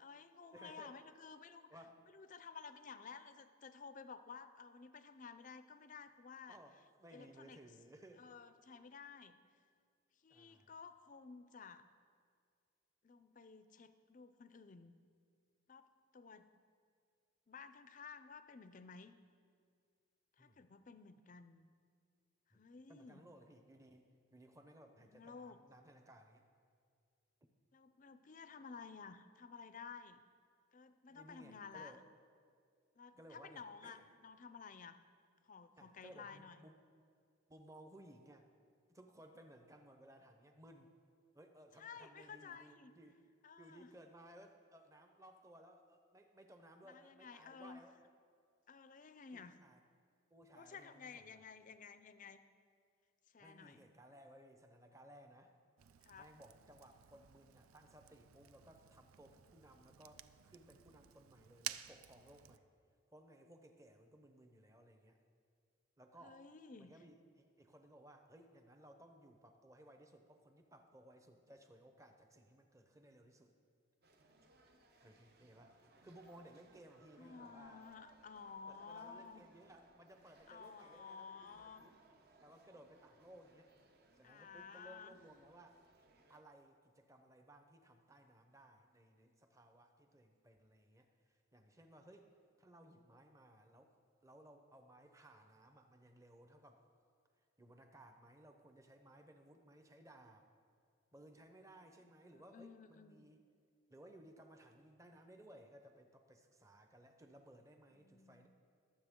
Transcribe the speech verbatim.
เอ้ยงงเลยอ่ะไม่รู้คือไม่รู้ว่าไม่รู้จะทำอะไรเป็นอย่างแรกเลยจะจะโทรไปบอกว่าเออวันนี้ไปทำงานไม่ได้ก็ไม่ได้เพราะว่าอ๋อไม่อิเล็กทรอมีมือถือ นิกส์เออใช้ไม่ได้พี่ อ่ก็าคงจะลงไปเช็คดูคนอื่นรอบตัวบ้านข้างๆว่าเป็นเหมือนกันไหมอืถ้าเกิดว่าเป็นมเหมือนกันเฮ้ยเป็นเหมือนกันทั้งโลกเลยพี่อยู่ดีอยู่ดีคนไม่งก็แบบหายใจทั้งโลก แต่น้ำน้ำแทนอากาศอย่างเงี้ยแล้วแล้วพี่จะทำอะไรอ่ะทำอะไรได้ก็ไม่ต้องไปนี่นี่ไงทำงานแล้วก็เลยแล้วถ้าเป็นก็เลยบอกว่าเนี่ยน้องอ่ะน้องทำอะไรอ่ะขอขอ่ะอไกก็เลยบอกมุมด์ไลน์หน่อยมุมมุมมองผู้หญิงเนี่ยทุกคนเป็นเหมือนกันหมดเวลาถามเนี่ยมึนเฮ้ยเออใช่ทำทำไงไม่เข้าใจดีอยู่อยู่เอออยู่ดีเกิดมาเออเออน้ำรอบตัวแล้วเออไม่ไม่จมน้ำด้วยแล้วยังไม่ตายไงเออว่ายแล้วเออแล้วยังไงอ่ะผู้ชายผู้ชาผู้ชายทำไงยก็ยังไม่สนใจยังไงยังไงยังไงแชไม่ร์หน่อยมีเหตุการณ์แรกไว้สถานการณ์แรกนะครับแม่งบอกจังหวะคนมึนน่ะตั้งสติปุ๊บแล้วก็ทำตัวเป็นผู้นำแล้วก็ขึ้นเป็นผู้นำคนใหม่เลยแล้วปกครองโลกใหม่เพราะไงพวกแก่ๆมันก็มึนๆอยู่แล้วอะไรเงี้ย แล้วก็เฮ้ยมันก็มีอีกอีกคนนึงบอกว่าเฮ้ยอย่างนั้นเราต้องอยู่ปรับตัวให้ไวที่สุดเพราะคนที่ปรับตัวไวสุดจะฉวยโอกาสจากสิ่งที่มันเกิดขึ้นได้เร็วที่สุดเห็นปะคือมุมมองเด็กเล่นเกมบางทีแม่งแบบว่าอ๋อเวลาเราเล่นเกมเยอะอะมันจะเปิดไปเจอ๋ออโลกใหม่ได้ไงนะมีสมาธิแล้วก็กระโดดไปต่างโลกอย่างเงี้ยเสร็จอ่แล้วก็ปุ๊บก็เริ่มา รวบรวมแล้วว่าอะไรกิจกรรมอะไรบ้างที่ทำใต้น้ำได้ในในสภาวะที่ตัวเองเป็นอะไรอย่างเงี้ยอย่างเช่นว่าเฮ้ยถ้าเราหยิบไม้มาแล้วแล้วเราเอาไม้ผ่าน้ำอ่ะมันยังเร็วเท่ากับอยู่บนอากาศไหมเราควรจะใช้ไม้เป็นอาวุธไหมใช้ดาบปืนใช้ไม่ได้ใช่ไหมหรือว่าอืเฮ้ยมอืมมันมีหรือว่าอยู่ดีกรรมฐานยิงใต้น้ำได้ด้วยก็จะไปต้องไปศึกษากันและจุดระเบิดได้ไหมจุดไฟ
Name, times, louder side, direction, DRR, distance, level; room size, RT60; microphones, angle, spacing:
voice 1, 0.0-1.7 2.1-6.6 7.1-7.6 8.2-9.4 10.2-11.9 13.0-14.9 15.7-15.9 16.1-16.5 17.5-19.2 20.4-21.7 22.5-23.3 25.0-25.6 27.7-30.2 30.7-32.0 33.0-35.0 35.4-36.6 41.8-42.9 43.4-43.9 46.8-47.8 48.7-49.6 50.5-52.4 53.3-53.9 56.0-56.3 66.2-67.0 77.2-79.5 80.5-81.9 84.2-85.2 102.3-103.3 107.9-108.5, left 5 dB, 40° left, 11 dB, 0.5 m, -54 dB
voice 2, 0.5-1.0 1.7-2.0 6.5-8.3 10.3-10.7 20.4-20.6 22.5-22.6 22.9-26.5 31.1-32.1 33.2-34.0 35.8-36.8 37.5-38.5 38.9-40.9 41.3-43.3 43.6-48.1 49.3-49.8 50.3-51.4 53.4-55.5 56.1-62.7 63.1-65.2 66.0-66.4 66.7-73.6 75.0-77.9 78.7-81.9 82.4-83.7 84.2-85.8 86.3-92.3 92.6-93.9 94.2-96.8 97.6-100.4 101.1-103.4 103.9-108.5, right 1 dB, 15° right, 5 dB, 0.8 m, -60 dB
Fire, 55.8-62.6, right 12 dB, 80° right, 0.4 m, -53 dB
sound 1, 74.0-86.4, right 2 dB, 45° right, 1.0 m, -68 dB
21.5 x 7.5 x 3.7 m, 2.2 s
head